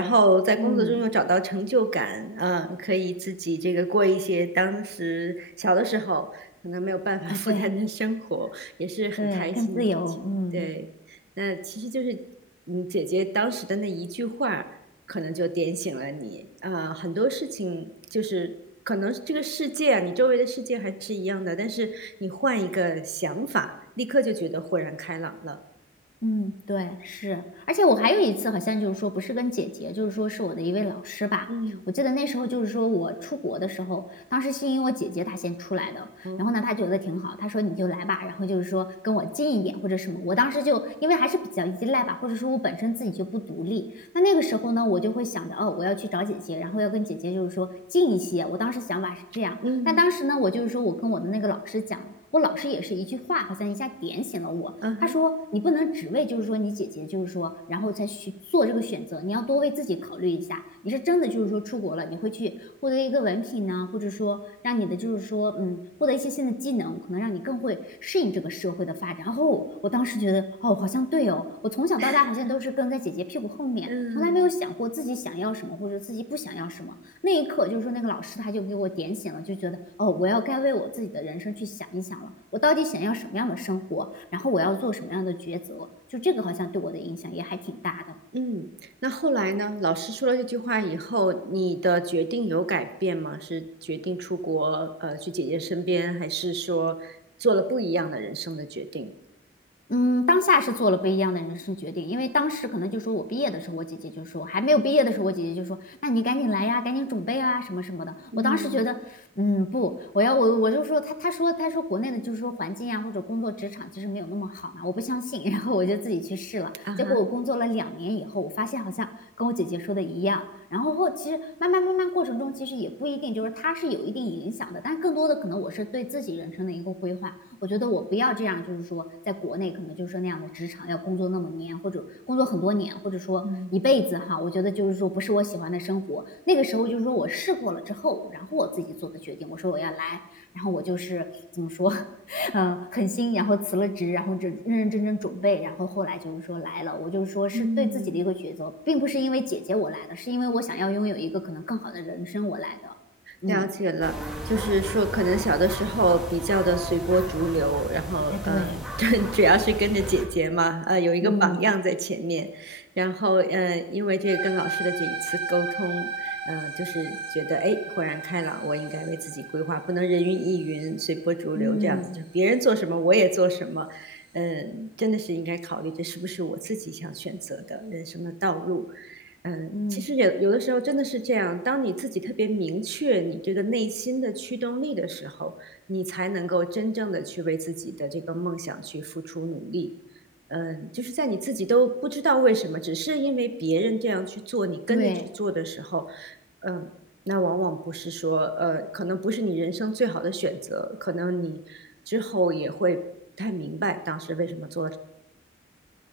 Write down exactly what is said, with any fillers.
然后在工作中嗯。又找到成就感，呃，可以自己这个过一些当时小的时候可能没有办法啊，对。负担的生活，也是很对，开心的更自由，事情。嗯。对，那其实就是你姐姐当时的那一句话儿，可能就点醒了你。啊，很多事情就是可能这个世界啊，你周围的世界还是一样的，但是你换一个想法，立刻就觉得豁然开朗了。嗯，对，是。而且我还有一次好像就是说不是跟姐姐，就是说是我的一位老师吧。嗯。我记得那时候就是说我出国的时候，当时是因为我姐姐她先出来的，然后呢，她觉得挺好，她说：“你就来吧，然后就是说跟我近一点或者什么。”我当时就因为还是比较依赖吧，或者说我本身自己就不独立，那那个时候呢，我就会想着，哦，我要去找姐姐，然后要跟姐姐就是说近一些，我当时想法是这样。但嗯。当时呢，我就是说我跟我的那个老师讲，我老师也是一句话，好像一下点醒了我。嗯哼。他说：“你不能只为就是说你姐姐就是说，然后才去做这个选择，你要多为自己考虑一下。你是真的就是说出国了，你会去获得一个文凭呢，或者说让你的就是说，嗯，获得一些新的技能，可能让你更会适应这个社会的发展。”哦，我当时觉得，哦，好像对哦，我从小到大好像都是跟在姐姐屁股后面，从来没有嗯。想过自己想要什么，或者自己不想要什么。那一刻就是说那个老师他就给我点醒了，就觉得，哦，我要该为我自己的人生去想一想了，我到底想要什么样的生活，然后我要做什么样的抉择，就这个好像对我的影响也还挺大的。嗯，那后来呢？老师说了这句话以后，你的决定有改变吗？是决定出国，呃，去姐姐身边，还是说做了不一样的人生的决定？嗯，当下是做了不一样的人生决定。因为当时可能就说我毕业的时候，我姐姐就说还没有毕业的时候，我姐姐就说：“那你赶紧来呀，赶紧准备啊，什么什么的。”我当时觉嗯。得，嗯，不，我要我我就说她她说她说国内的就是说环境啊，或者工作职场其实没有那么好嘛，我不相信，然后我就自己去试了。结果我啊哈。工作了两年以后，我发现好像跟我姐姐说的一样，然后后其实慢慢慢慢过程中，其实也不一定就是它是有一定影响的，但更多的可能我是对自己人生的一个规划。我觉得我不要这样，就是说在国内可能就是说那样的职场要工作那么年，或者工作很多年，或者说一嗯。辈子哈，我觉得就是说不是我喜欢的生活。那个时候就是说我试过了之后，然后我自己做的决定，我说我要来，然后我就是怎么说，嗯，狠心，然后辞了职，然后认认认真真准备，然后后来就是说来了。我就是说是对自己的一嗯。个抉择，并不是因为姐姐我来的，是因为我想要拥有一个可能更好的人生我来的。了嗯。解了，就是说可能小的时候比较地随波逐流，然后，哎，呃，对。主要是跟着姐姐嘛，呃，有一个榜嗯。样在前面。然后，呃，因为这个跟老师的这一次沟通，呃，就是觉得，哎，豁然开朗，我应该为自己规划，不能人云亦云，随波逐流这样子，就嗯。别人做什么我也做什么。嗯，真的是应该考虑这是不是我自己想选择的人生的道路。嗯，其实嗯。有有的时候真的是这样，当你自己特别明确你这个内心的驱动力的时候，你才能够真正地去为自己的这个梦想去付出努力。嗯，就是在你自己都不知道为什么，只是因为别人这样去做，你跟着去对。做的时候，嗯，那往往不是说呃，可能不是你人生最好的选择，可能你之后也会不太明白当时为什么做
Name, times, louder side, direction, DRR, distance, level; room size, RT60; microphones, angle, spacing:
voice 1, 0.0-9.8 10.5-10.9 11.4-12.2 12.7-14.6 15.1-17.8 18.1-18.5 18.9-23.7 24.0-25.6 31.5-31.8 36.2-36.6 49.6-50.0 54.8-55.1 72.0-72.2 73.9-74.4 88.3-88.7 89.0-97.1 97.4-99.1 108.3-108.8 116.8-117.2 133.4-133.7 147.5-148.2 153.3-154.2 154.4-189.9 190.5-195.1 195.4-196.3 196.6-196.9 197.3-203.0 203.4-205.0, right 2 dB, 65° right, 10 dB, 1.6 m, -26 dB
voice 2, 0.6-1.0 7.3-7.7 9.2-10.7 26.2-31.5 31.9-49.6 49.9-54.7 55.0-64.4 64.6-73.9 74.1-76.9 77.2-82.3 82.6-85.9 86.1-88.0 99.9-116.7 117.0-119.1 119.4-127.3 127.6-133.4 133.7-140.2 140.5-141.3 141.6-142.0 142.3-152.9 153.4-153.7 158.3-158.8 161.2-161.6 171.5-172.1 179.7-180.1 194.9-195.2, left 2 dB, 50° left, 10 dB, 1.7 m, -26 dB
sound 1, 154.0-160.3, equal, 5° right, 3.5 m, -35 dB
sound 2, 164.2-172.7, right 5 dB, 30° right, 5.3 m, -34 dB
25.0 x 23.0 x 5.4 m, 0.77 s
head